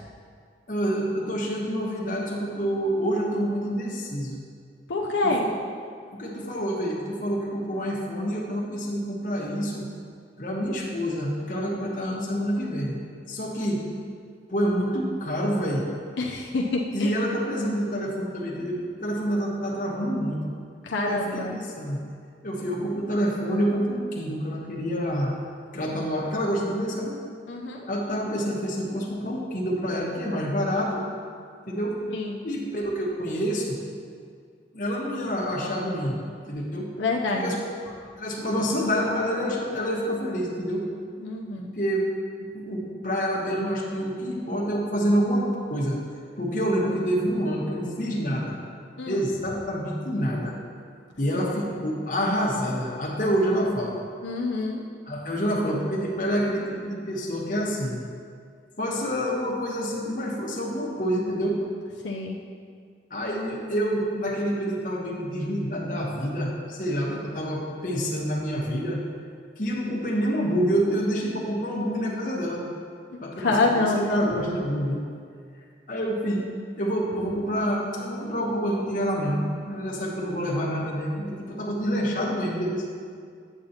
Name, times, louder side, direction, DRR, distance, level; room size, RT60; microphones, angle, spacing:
voice 1, 0.7-4.4 5.2-5.5 6.1-9.9 10.4-13.8 14.5-15.9 16.9-20.5 21.1-22.0 22.4-25.4 25.7-27.2 27.9-31.0 31.7-32.0 32.4-33.8 34.7-36.2 36.5-36.9 37.3-40.9 41.7-42.1 42.4-46.0 46.4-48.6 49.1-50.6 51.2-54.0 55.1-58.0 58.8-61.6 63.1-69.0 69.6-72.7 73.2-75.0 75.9-76.5 76.8-82.8, equal, 45° left, -3 dB, 1.1 m, -27 dB
voice 2, 4.9-5.5 16.2-17.1 20.8-21.6 27.5-27.8 32.1-32.4 37.0-37.6 41.2-41.7 49.0-49.2 51.3-51.5 54.2-54.8 62.0-62.4 73.4-74.3, left 2 dB, 90° left, -1 dB, 0.6 m, -26 dB
8.2 x 7.8 x 2.8 m, 2.1 s
head